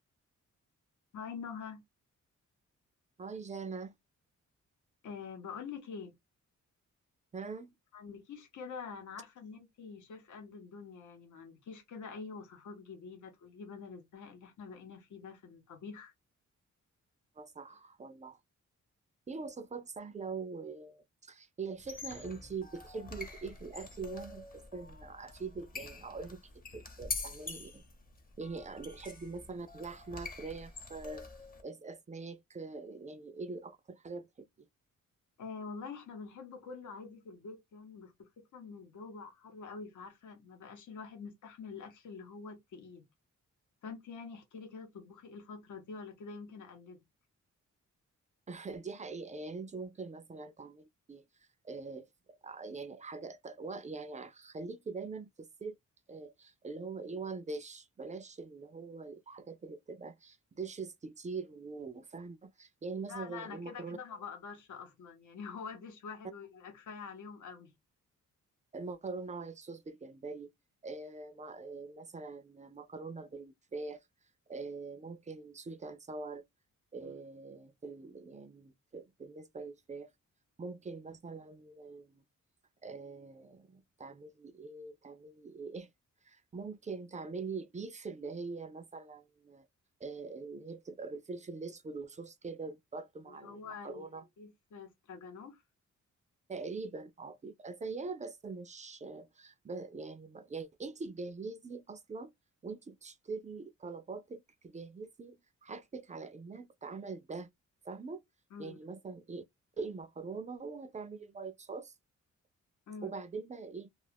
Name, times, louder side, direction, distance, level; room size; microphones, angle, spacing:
voice 1, 1.1-1.8 5.0-6.1 7.9-16.1 35.4-43.0 43.8-47.0 63.1-67.7 77.0-77.1 93.3-94.1 94.4-95.6 108.5-108.8 112.9-113.2, left 5 dB, 75° left, 0.9 m, -46 dB
voice 2, 3.2-3.9 7.3-7.7 17.4-18.4 19.3-26.4 26.7-27.8 28.4-31.3 31.6-34.7 48.5-51.3 51.6-55.8 56.1-64.0 68.7-70.5 70.8-74.0 74.5-76.4 76.9-80.1 80.6-82.2 82.8-85.9 86.2-89.7 90.0-94.2 96.5-102.3 102.6-107.5 107.8-108.2 108.6-109.4 109.8-111.9 113.0-113.9, right 4 dB, 25° right, 0.3 m, -43 dB
sound 1, 21.8-31.6, left 4 dB, 30° left, 0.8 m, -45 dB
2.4 x 2.4 x 3.3 m
wide cardioid pair, 140°, 30 cm